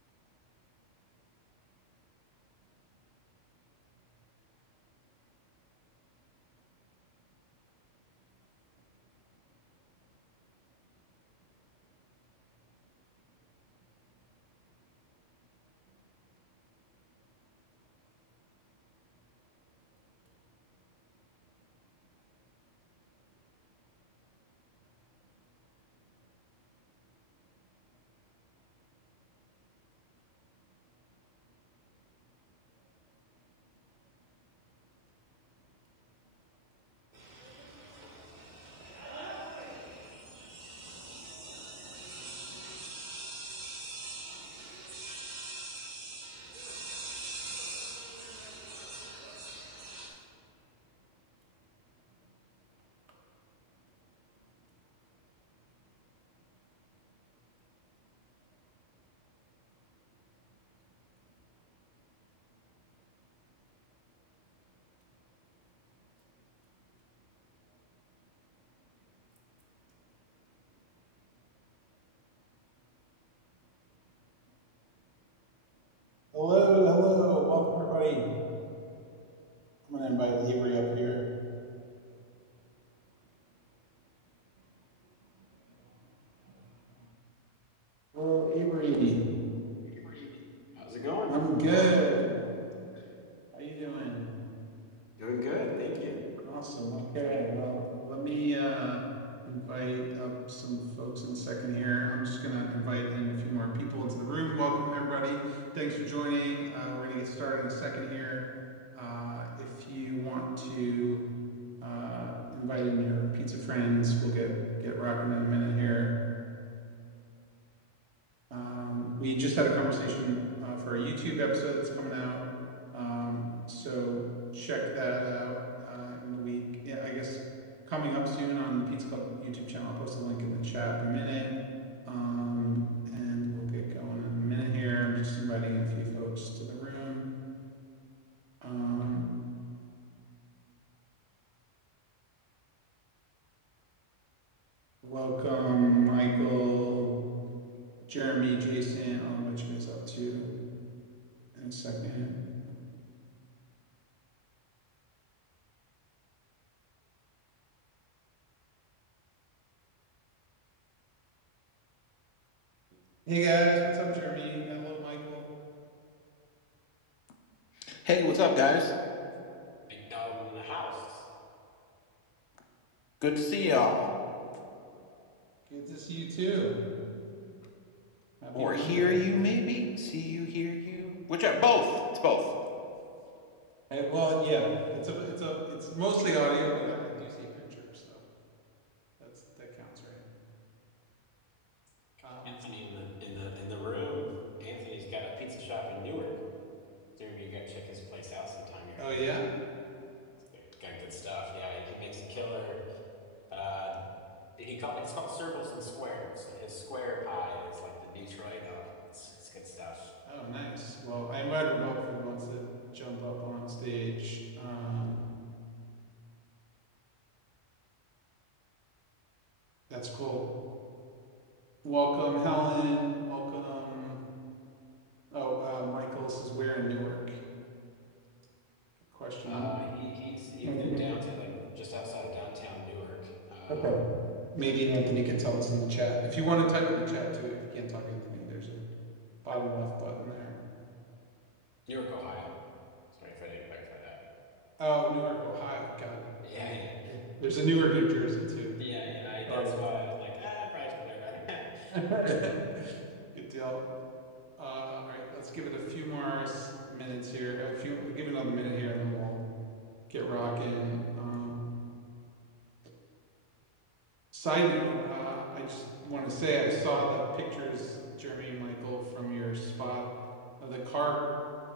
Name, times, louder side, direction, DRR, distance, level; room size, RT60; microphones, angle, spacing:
sound 1, 37.1-50.1, right 2 dB, 40° right, 1.0 m, -43 dB
voice 1, 76.3-78.3 79.8-81.3 86.5-86.6 88.1-89.2 91.3-92.4 93.5-94.3 96.5-99.0 99.5-108.4 108.9-111.2 111.8-114.5 114.8-116.1 118.5-122.4 122.9-124.2 124.5-127.4 127.9-131.5 132.1-137.3 138.6-139.3 145.0-147.2 148.1-150.5 151.5-152.4 163.3-165.4 175.7-176.8 178.4-179.2 183.9-188.2 189.2-189.3 189.6-190.2 192.2-192.5 199.0-199.5 210.3-212.6 212.9-215.1 219.9-220.4 221.8-224.2 225.3-227.4 229.1-229.7 230.6-231.0 233.7-234.0 234.5-238.8 239.4-240.5 244.8-246.7 247.1-248.8 249.5-249.7 251.9-253.0 253.3-253.8 254.6-259.4 260.1-261.5 264.3-270.1 270.6-271.2, right 2 dB, 60° right, 0 dB, 1.3 m, -31 dB
voice 2, 89.8-90.5 90.7-91.4 92.9-93.1 95.2-96.2 169.9-171.3 192.3-194.3 194.6-196.3 197.2-199.3 200.5-203.0 203.5-204.1 204.6-210.1 229.5-234.2 241.9-242.5 243.2-244.2 246.4-247.2 248.8-252.0, left 2 dB, 45° left, 0 dB, 1.2 m, -39 dB
voice 3, 167.8-168.9 173.2-174.1 178.5-182.5, left 4 dB, 65° left, 4 dB, 0.9 m, -27 dB
9.3 x 7.1 x 3.4 m, 2.5 s
omnidirectional pair, 1.3 m